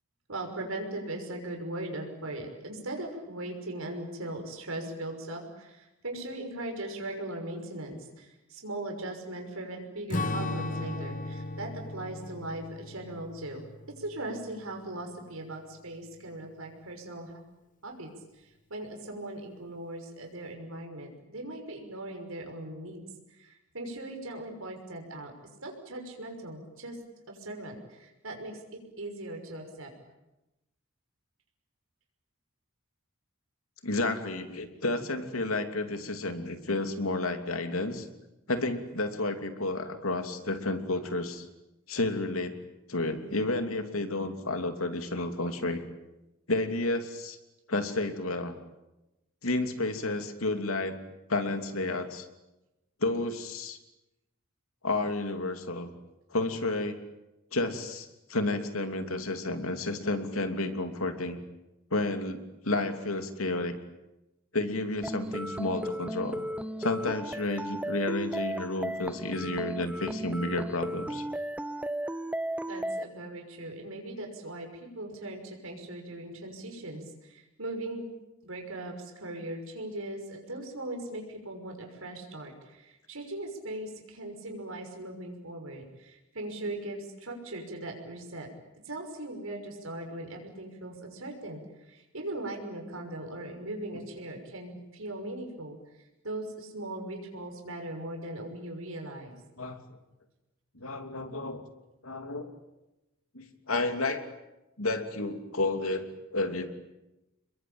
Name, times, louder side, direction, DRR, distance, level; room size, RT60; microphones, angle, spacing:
voice 1, 0.3-13.6 14.0-17.4 17.8-25.3 25.6-27.0 27.3-29.9 72.7-78.1 78.4-88.5 88.8-95.8 96.2-99.4, right 1 dB, 80° right, 2 dB, 6.1 m, -39 dB
Strum, 10.1-14.8, left 2 dB, 40° left, 1.7 m, -36 dB
voice 2, 33.8-38.1 38.5-41.5 41.9-42.5 42.9-45.8 46.5-47.4 47.7-48.6 49.4-51.0 51.3-52.2 53.0-53.8 54.8-55.9 56.3-57.0 57.5-61.4 61.9-62.4 62.6-63.8 64.5-66.4 66.8-71.2 99.6-99.8 100.7-101.6 102.0-102.5 103.3-104.2 104.8-106.7, left 2 dB, 85° left, 7 dB, 3.0 m, -31 dB
sound 1, 65.0-73.0, right 1 dB, 5° right, 0.9 m, -35 dB
29.5 x 22.0 x 8.9 m, 0.98 s
head